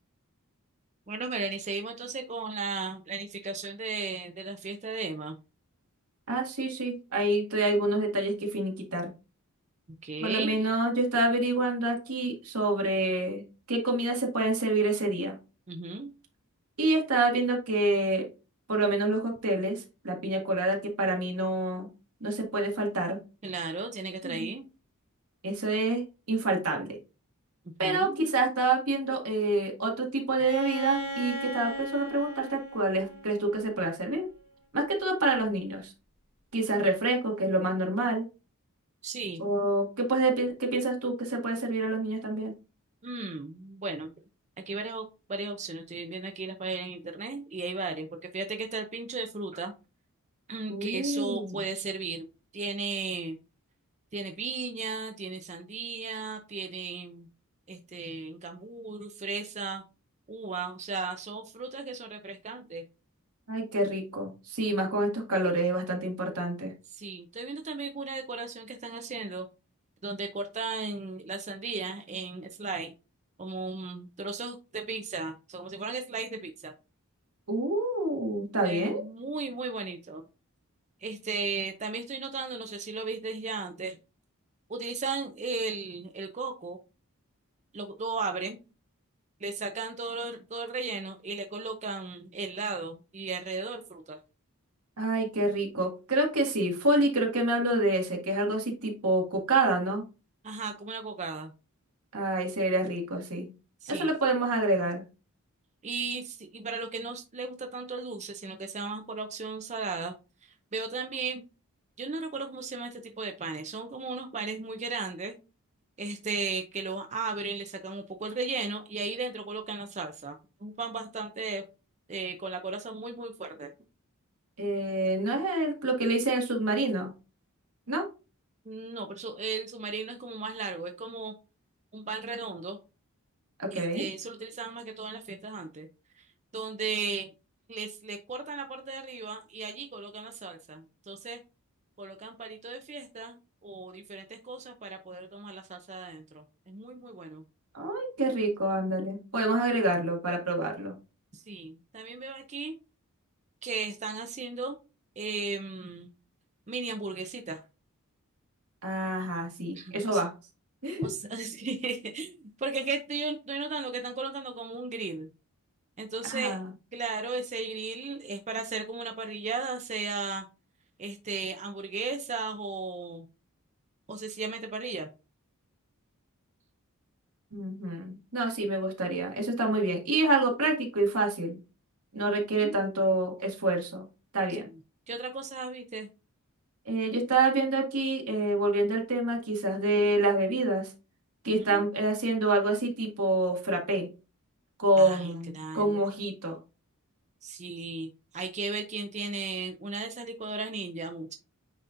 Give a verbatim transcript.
Bueno, Melanie, seguimos entonces con la planificación de, de la fiesta de Emma. Ah, sí, sí, ahí hay algunos detalles que finiquitar. Ok. Por lo menos yo estaba averiguando aquí sobre qué comidas se pueden servir ese día. Ujú. Y estaba viendo que por lo menos los cócteles, la piña colada, que para mí no, no se puede faltar, Claro, tiene que estar ahí. eso es infaltable. Pero Ujú. quizás estabas viendo eh, otro tipo de bebida y que estaba pensando preguntarte cuáles crees tú que se puede servir. Más que todo para los niños. Quizás refresco, que es lo más normal. Sí. ¿O qué, puedes- qué piensas tú que se puede servir a los niños también? Mm, bueno, aquí hay varias, op- varias opciones. Estoy viendo aquí las páginas en internet y hay varias, porque fíjate que está el pincho de fruta, que eso Mm, puede servir. Tiene, tiene piña, tiene sandía, tiene este, cambur, fresa, uva, o sea, son frutas que son refrescantes. ay, qué rico. Sí, más con estos calores es bastante importante. Sí, estoy viendo también una decoración que están haciendo donde cortan la sandía en slide, como un trozos de pizza, o sea, como si fueran slices de pizza. Uh, ¿está Se ve bien? muy, muy bonito. Este, también estoy notando, no sé si lo viste ya antes, utilizan el, el coco, lo, lo abren, le sacan todo, lo- todo el relleno y le colocan helado y alrededor fruta. Ay, qué rico. Creo que sí. Folly, creo que me hablo de ese, que es algo así tipo cocada, ¿no? Ajá, como una cocada. Ay, sería rico, sí. Eso lo Sí. podemos agregar. Y, si- y para los que no les gusta tanto el dulce, sino que sea más por la opción salada, veo también, yo no recuerdo cómo se llama este tipo de panes, son como unos panes muy grandes, este, que los abren, le sacan un poco el relleno y ahí dentro colocan la salsa. Un pan bastante, eh, con la coraza muy, muy fuerte. Eh, no es el- lo que le dicen el submarino, ¿no? No, pero eso- el submarino es como más largo, es como un pan redondo, Ok. este, eso lo utilizaban más que todo en las fiestas antes, donde les, le cortan la parte de arriba y allí colocan la salsa. Entonces, colocan palito de fiesta o diferentes cosas para poder tomar la salsa de adentro. Es muy, muy bueno. Ay, qué rico, ándale. Podemos agregarlo para probarlo. Sí, también veo aquí que están haciendo em, mini hamburguesitas. Ajá, sí, O, eso s- va. o sea, sí, porque es que estoy, estoy notando que están colocando como un grill. Entonces, Ajá. claro, ese grill es para hacer como una parrillada, sea este hamburguesas o, o sencillamente parrilla. Ujú. No, sí, me gustaría. Eso está muy bien. Y es algo práctico y fácil. No requiere ¿Mm? tanto esfuerzo. Está bien. Sí. ¿Qué otra cosa viste? Eh, yo estaba viendo aquí, eh, volviendo al tema quizás de las bebidas, que Ujú. están eh, haciendo algo así tipo frappé Ay, con, con claro. mojito. Sí, hay que ver quién tiene una de esas licuadoras ninja.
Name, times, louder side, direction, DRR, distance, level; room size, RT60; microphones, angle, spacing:
voice 1, 1.1-5.3 10.0-10.6 15.7-16.1 23.4-24.6 27.8-28.2 39.0-39.4 43.0-44.1 44.7-49.7 50.5-52.3 52.5-53.4 54.1-57.3 57.7-59.8 60.3-62.8 66.9-69.5 70.0-72.9 73.4-76.7 78.6-80.2 81.0-84.0 84.7-86.8 87.7-88.6 89.4-94.2 100.4-101.5 103.8-104.1 105.8-110.1 110.4-111.4 112.0-115.4 116.0-121.6 122.1-123.7 128.7-131.3 131.9-132.8 133.7-135.9 136.2-136.3 136.5-137.3 137.7-141.4 142.0-147.4 151.3-152.8 153.6-154.8 155.2-156.1 156.7-157.6 159.7-160.2 161.0-165.3 166.0-166.6 166.9-170.5 171.0-173.3 174.1-175.1 182.6-182.8 185.1-186.1 191.5-191.8 195.0-196.0 197.4-201.3, right 4 dB, 30° right, 5 dB, 0.6 m, -36 dB
voice 2, 6.3-9.1 10.2-13.4 13.7-15.4 16.8-18.3 18.7-21.9 22.2-23.2 24.2-24.5 25.4-27.0 27.8-34.3 34.7-35.9 36.5-38.3 39.4-42.5 50.7-51.6 63.5-66.7 77.5-79.0 95.0-100.0 102.1-103.5 103.9-105.0 124.6-127.1 127.9-128.0 133.6-134.1 147.7-150.9 158.8-160.3 160.8-161.1 166.2-166.7 177.5-181.6 182.1-184.1 184.3-184.7 186.9-190.9 191.4-194.1 194.8-196.6, right 2 dB, 85° right, 1 dB, 1.9 m, -27 dB
Bowed string instrument, 30.4-34.2, right 1 dB, 25° left, 1.5 m, -38 dB
8.9 x 4.2 x 2.5 m, 0.30 s
head